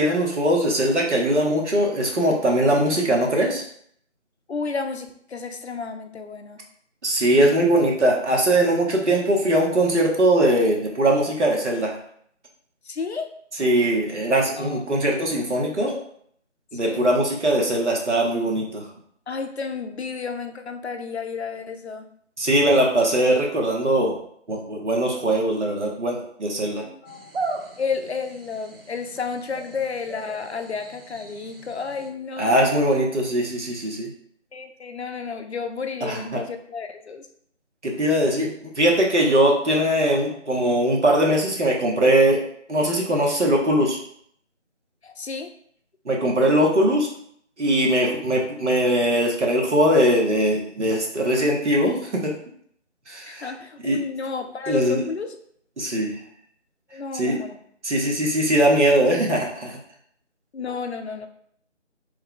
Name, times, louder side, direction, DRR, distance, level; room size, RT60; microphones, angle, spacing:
voice 1, 0.0-3.6 7.0-11.9 13.6-15.9 16.7-18.9 22.4-24.2 24.5-26.9 32.4-34.1 36.0-36.4 37.8-38.5 38.8-42.4 42.7-44.0 46.0-47.1 47.6-52.3 53.1-53.5 53.8-54.0 54.7-55.0 55.8-56.2 57.1-57.4 57.8-59.7, right 1 dB, 70° right, 0 dB, 1.0 m, -21 dB
voice 2, 4.5-6.6 12.9-13.3 14.6-14.8 15.8-16.1 16.8-17.1 19.3-22.1 26.8-27.3 27.8-32.7 34.5-37.3 45.0-45.5 53.3-55.4 56.9-57.6 60.5-61.3, left 5 dB, 60° left, 6 dB, 0.5 m, -32 dB
sound 1, 27.1-32.1, right 3 dB, 55° right, 0.5 m, -37 dB
3.2 x 2.2 x 3.6 m, 0.64 s
figure-of-eight pair, 160°, 36 cm